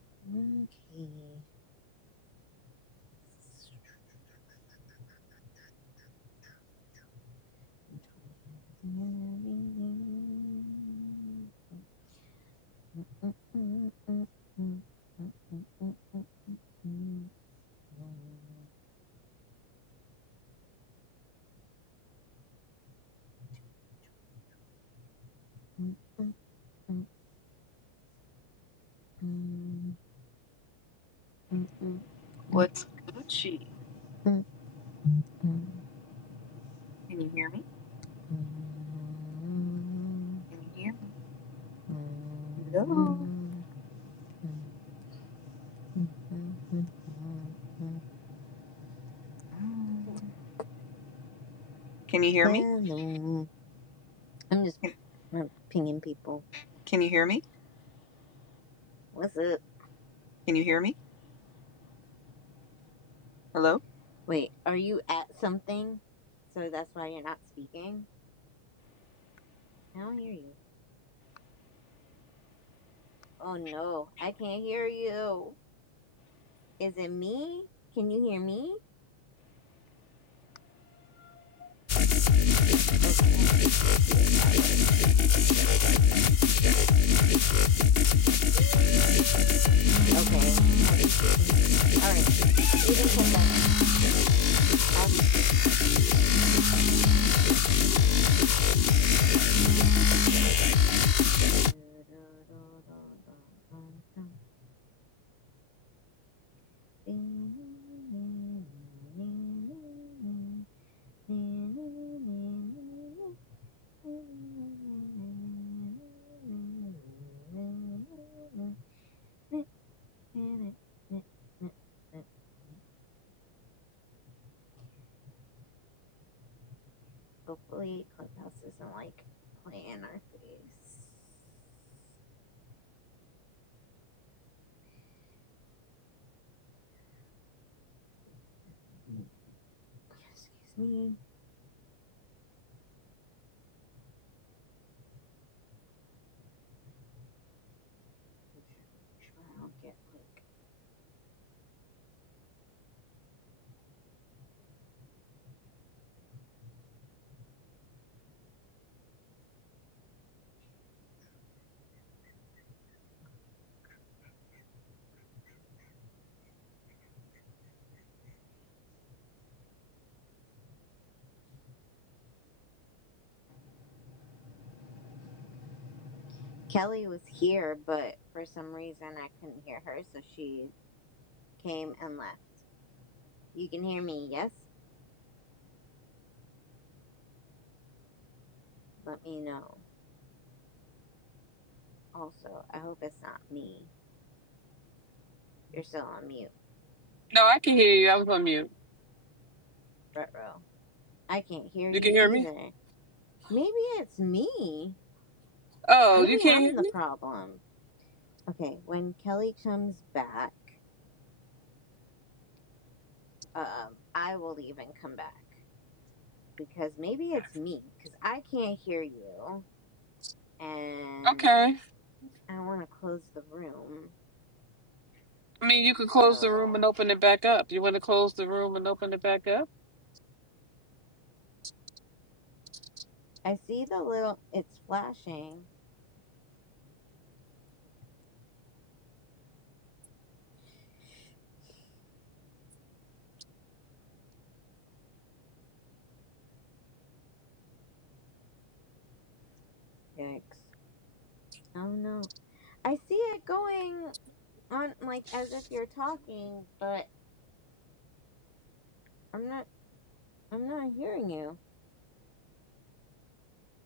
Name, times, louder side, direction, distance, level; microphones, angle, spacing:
voice 1, 0.2-1.4 3.5-4.0 4.9-5.2 5.6-5.7 6.0-6.1 6.4-6.6 6.9-7.0 7.9-8.0 8.5-11.8 12.9-14.3 14.6-14.8 15.2-16.6 16.8-17.3 17.9-18.7 25.8-26.3 26.9-27.1 29.2-30.0 31.5-32.7 33.2-52.1 52.4-54.8 55.3-56.8 59.1-60.0 60.3-60.5 61.5-62.9 64.3-66.0 66.5-68.1 69.9-70.5 73.4-75.5 76.8-77.7 77.9-78.8 83.0-83.5 83.8-85.0 88.5-89.8 90.1-92.3 92.8-93.5 94.9-95.6 100.8-103.4 103.7-104.4 107.1-110.7 111.3-113.4 114.0-118.8 119.5-119.6 120.3-120.8 121.1-121.2 121.6-121.7 122.1-122.2 122.7-122.8 124.8-124.9 127.5-129.1 129.6-130.7 139.1-139.3 140.1-140.5 140.8-141.2 149.2-150.2 174.1-180.7 181.6-182.4 183.5-184.5 189.0-189.8 192.1-193.9 195.7-196.5 200.1-200.6 201.3-202.7 203.5-204.9 206.2-207.6 208.5-210.5 213.5-215.3 216.6-219.6 220.6-221.5 222.5-224.1 226.2-226.8 233.4-235.7 240.6-241.3 241.6-241.9 250.2-250.6 251.7-252.3 252.6-254.1 254.7-257.1 259.3-259.6 260.5-261.6, left 4 dB, 80° left, 5.1 m, -36 dB
voice 2, 33.1-33.6 37.1-37.6 40.5-41.1 42.6-43.2 49.5-50.3 52.1-52.6 56.5-57.4 60.5-60.9 63.5-63.8 81.2-81.7 88.9-90.0 92.5-93.2 93.7-94.6, left 6 dB, 35° left, 2.0 m, -30 dB
sound 1, 81.9-101.7, left 8 dB, 60° left, 0.6 m, -22 dB
Telephone, 88.9-101.7, right 3 dB, 50° right, 4.9 m, -37 dB
voice 3, 197.3-198.7 201.9-202.5 205.9-206.9 220.2-220.3 221.2-221.8 225.6-229.7, right 2 dB, 25° right, 4.6 m, -23 dB
omnidirectional pair, 2.2 m